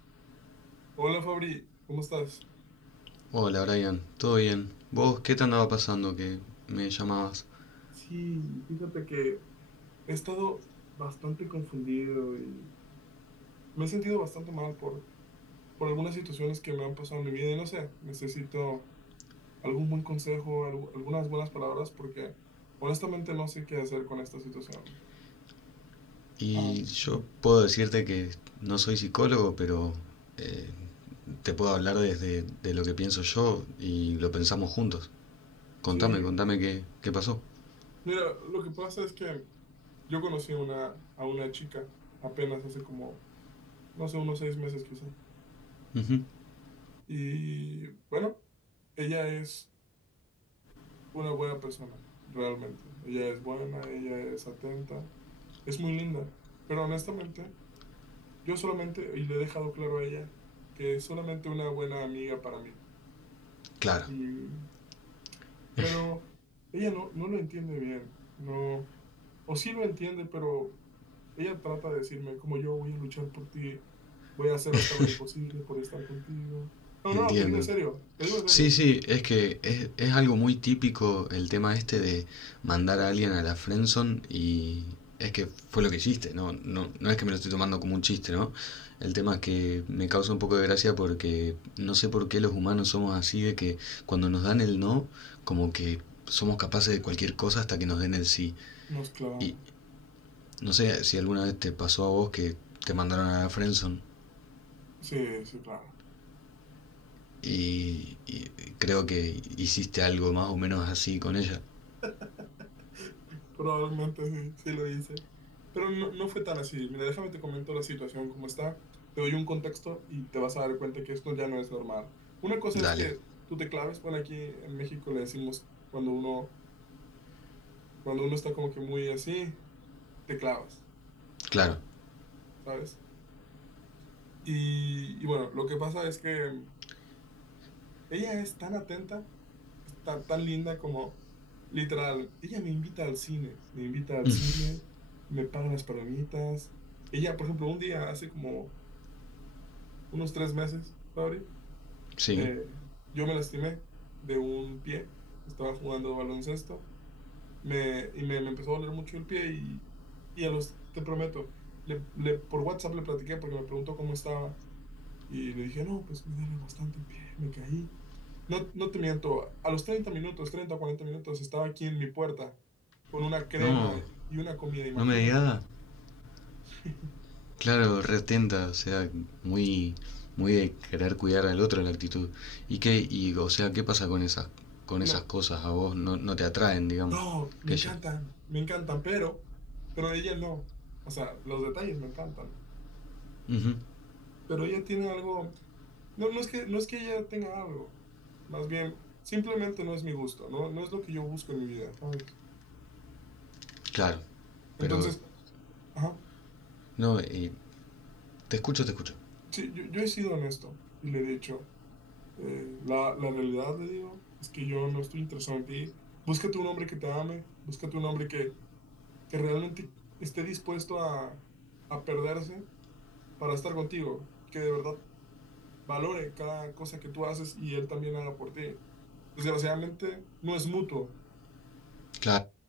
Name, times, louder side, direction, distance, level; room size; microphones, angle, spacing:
voice 1, 1.0-1.6 1.9-2.4 7.9-9.4 10.1-10.6 11.0-12.7 13.8-15.0 15.8-18.8 19.6-22.3 22.8-25.0 26.5-27.1 35.9-36.3 38.0-39.4 40.1-41.9 42.2-43.2 44.0-45.1 47.1-48.3 49.0-49.6 51.1-52.0 52.3-55.1 55.7-56.3 56.7-57.5 58.5-60.3 60.8-62.8 64.1-64.7 65.8-66.2 66.7-68.1 68.4-68.8 69.5-70.7 71.4-73.8 74.4-76.7 77.0-78.6 98.9-99.6 105.0-105.9 112.0-112.3 112.9-115.2 115.7-118.7 119.2-122.1 122.4-123.1 123.5-125.6 125.9-126.5 128.0-129.5 130.3-130.8 132.7-132.9 134.4-136.7 138.1-139.2 140.0-141.1 141.7-144.8 145.3-146.7 147.1-148.7 150.1-150.9 151.2-151.4 152.3-152.8 153.1-153.8 154.2-155.1 155.6-156.8 157.6-159.9 160.4-161.4 161.9-164.5 165.3-167.9 168.5-172.5 173.1-174.0 174.3-175.3 176.7-176.9 185.0-185.2 187.1-189.3 190.0-190.6 191.1-192.5 194.5-195.5 196.2-197.9 198.5-199.0 199.2-202.2 204.8-205.2 205.9-206.2 209.5-210.8 211.0-211.6 212.4-214.2 214.5-215.9 216.3-218.5 219.3-219.9 220.2-221.4 221.9-222.6 223.4-224.2 224.5-225.0 225.9-228.8 229.4-231.1, right 1 dB, 30° right, 1.0 m, -34 dB
voice 2, 3.3-4.7 4.9-6.4 6.7-7.3 26.4-28.3 28.6-29.9 30.4-30.6 31.5-35.0 35.8-37.3 45.9-46.2 63.8-64.1 65.8-66.0 74.7-75.2 77.1-77.7 78.2-82.2 82.6-84.8 85.2-85.5 85.7-88.7 89.0-95.0 95.5-96.0 96.3-98.5 99.4-99.5 100.6-102.5 102.9-104.0 107.4-108.0 108.3-108.4 108.8-111.6 122.7-123.1 131.5-131.8 144.2-144.7 152.2-152.5 173.6-174.0 175.0-175.6 177.6-179.9 180.4-182.3 182.7-184.3 184.9-187.1 187.7-187.9 193.5-193.8 203.9-204.2 204.8-205.1 207.0-207.5 208.5-208.9 232.2-232.4, left 5 dB, 60° left, 0.5 m, -28 dB
7.4 x 2.5 x 2.3 m
head